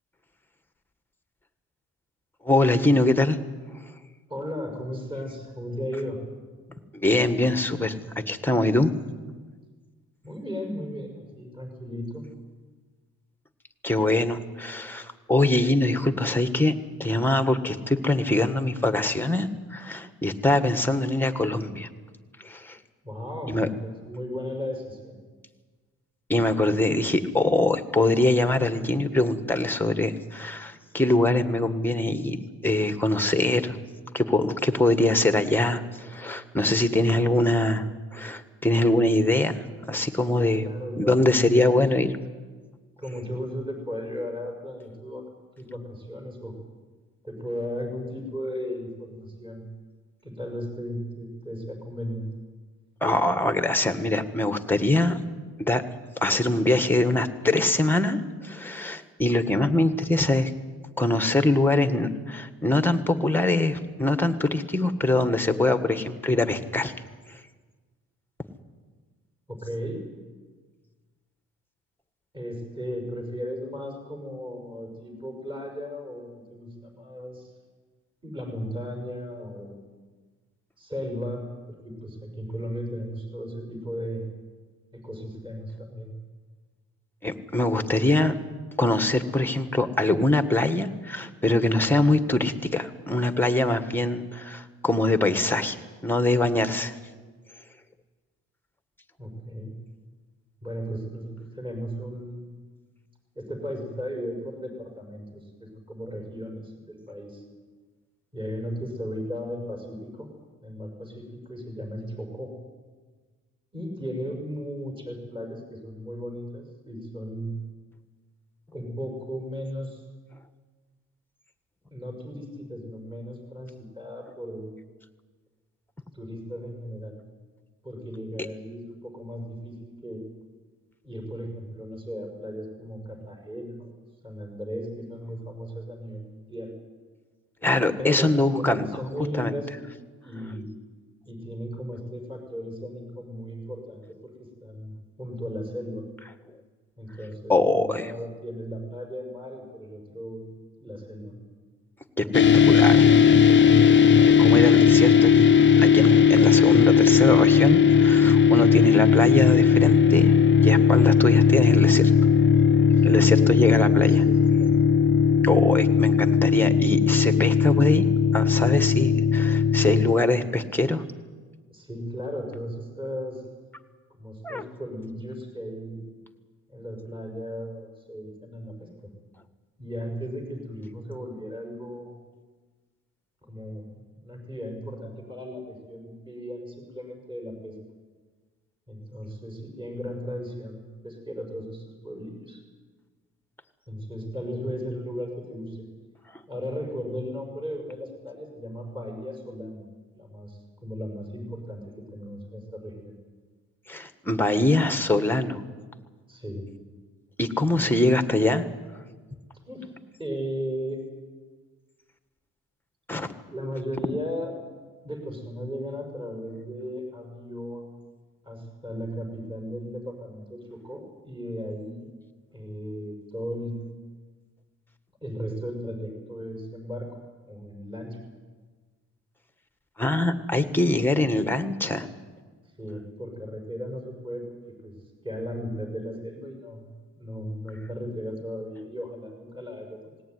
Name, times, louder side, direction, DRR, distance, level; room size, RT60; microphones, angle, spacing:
voice 1, 2.4-3.4 6.9-8.9 13.8-21.9 22.4-22.8 23.5-23.7 26.3-33.8 34.1-40.7 41.0-42.1 53.0-55.2 55.7-55.8 56.2-60.5 61.0-66.9 67.3-67.4 87.2-88.4 88.8-96.9 128.4-128.5 137.6-139.0 139.3-139.5 147.5-148.1 152.2-153.0 153.9-154.0 154.2-155.5 155.8-162.1 163.0-164.2 165.4-168.1 168.3-171.0 174.4-174.6 203.9-205.6 207.4-208.6 213.1-213.3 230.0-232.1, left 2 dB, 5° left, 9 dB, 1.7 m, -23 dB
voice 2, 4.3-6.2 10.2-12.3 23.0-25.2 40.3-41.8 43.0-45.2 45.6-46.5 47.2-49.6 50.2-52.3 69.5-70.0 72.3-77.5 78.2-79.8 80.8-81.4 81.8-84.3 84.9-86.1 99.2-99.7 100.6-102.5 103.3-107.4 108.3-110.3 110.6-112.5 113.7-117.5 118.7-120.0 121.9-124.8 126.1-127.2 127.8-130.2 131.0-133.9 134.2-136.7 138.0-139.8 140.2-140.7 141.3-144.3 144.6-146.0 147.0-150.5 150.8-151.3 162.9-164.7 171.7-173.4 174.2-176.0 176.7-179.1 179.8-182.1 183.5-187.7 188.9-192.6 193.9-195.8 196.5-199.9 200.1-203.2 206.3-206.6 207.7-208.1 209.7-209.9 210.2-211.0 213.5-214.5 215.0-218.0 218.4-222.1 222.5-223.7 225.2-227.1 227.4-228.2 232.8-234.4 234.8-234.9 235.2-236.9 237.2-240.0, equal, 15° right, 2 dB, 6.5 m, -36 dB
sound 1, 152.3-170.1, left 7 dB, 40° left, 0.8 m, -17 dB
19.5 x 18.0 x 9.7 m, 1.4 s
cardioid pair, 90°, 30 cm